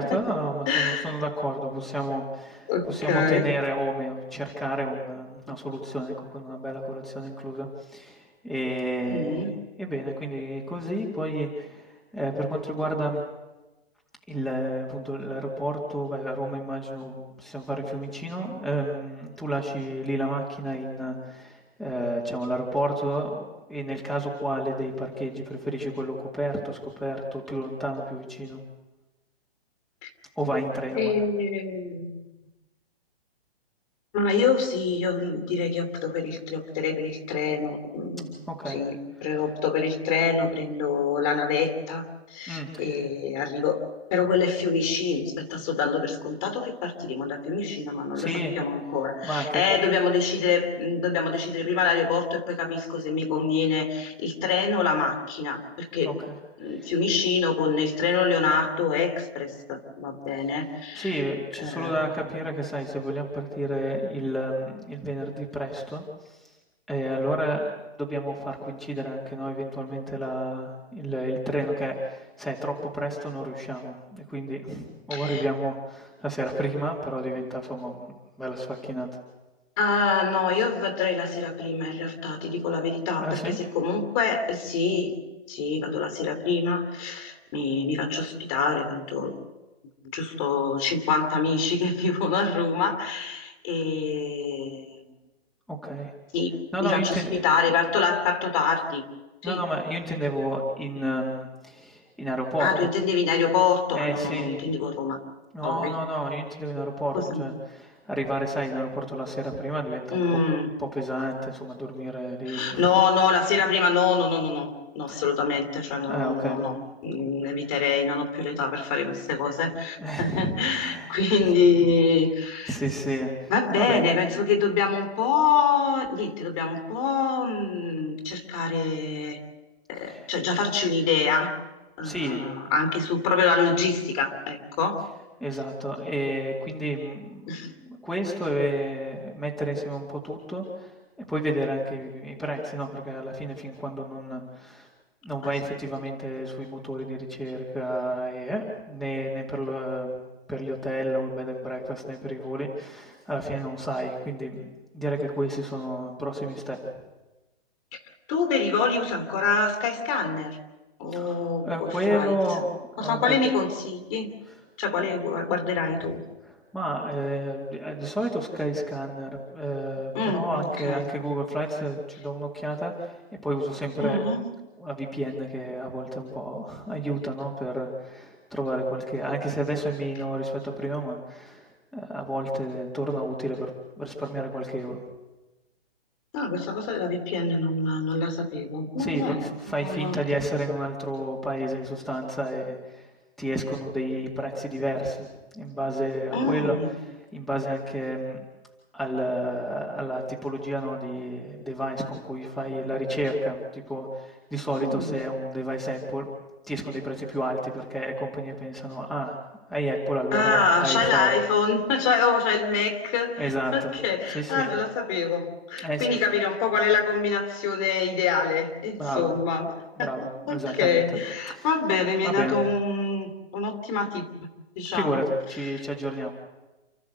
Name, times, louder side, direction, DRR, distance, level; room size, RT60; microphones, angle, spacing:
voice 1, 0.0-9.5 9.8-13.2 14.3-28.6 30.4-31.3 38.5-38.8 39.3-39.4 42.5-43.0 48.2-48.5 49.2-49.6 56.0-56.4 56.6-56.9 60.9-66.4 66.9-67.7 68.0-79.1 83.2-83.6 95.7-96.1 96.7-97.4 99.4-102.9 103.9-104.5 105.5-110.4 110.8-112.9 115.1-115.2 116.1-116.6 120.0-121.1 122.7-123.5 123.8-124.0 130.0-130.3 132.0-132.5 135.4-140.9 141.3-144.9 145.2-150.2 150.5-156.8 161.1-163.4 165.0-165.1 166.4-174.2 174.8-181.7 181.9-183.7 184.0-185.0 189.0-193.1 193.4-195.3 195.5-196.8 197.3-198.4 198.9-206.3 206.7-209.4 209.7-211.3 213.4-213.9 214.3-214.7 215.8-216.1 219.0-219.3 220.0-221.0 221.5-221.7 222.2-222.6 224.9-226.3, right 1 dB, ahead, -2 dB, 2.2 m, -31 dB
voice 2, 0.7-1.1 2.7-3.5 9.1-9.5 30.0-30.1 31.0-32.2 34.1-38.4 38.7-38.9 39.2-43.8 44.1-56.1 56.6-61.1 61.6-61.9 75.1-75.4 79.8-85.2 85.5-89.3 90.1-95.0 96.3-96.5 96.8-99.0 99.4-99.6 102.6-105.2 105.6-105.9 107.1-107.4 110.1-110.7 112.5-122.8 123.5-129.4 129.9-131.6 132.0-135.0 137.5-137.7 145.4-145.5 158.3-160.6 161.0-162.7 163.0-164.3 164.8-166.2 170.1-171.0 174.0-174.5 186.3-190.2 196.3-197.0 204.8-205.2 210.3-220.1 220.5-224.3 224.8-225.2 225.7-225.8, left 5 dB, 35° left, 7 dB, 3.0 m, -25 dB
29.5 x 13.0 x 8.0 m, 1.1 s
hypercardioid pair, 140°, 32 cm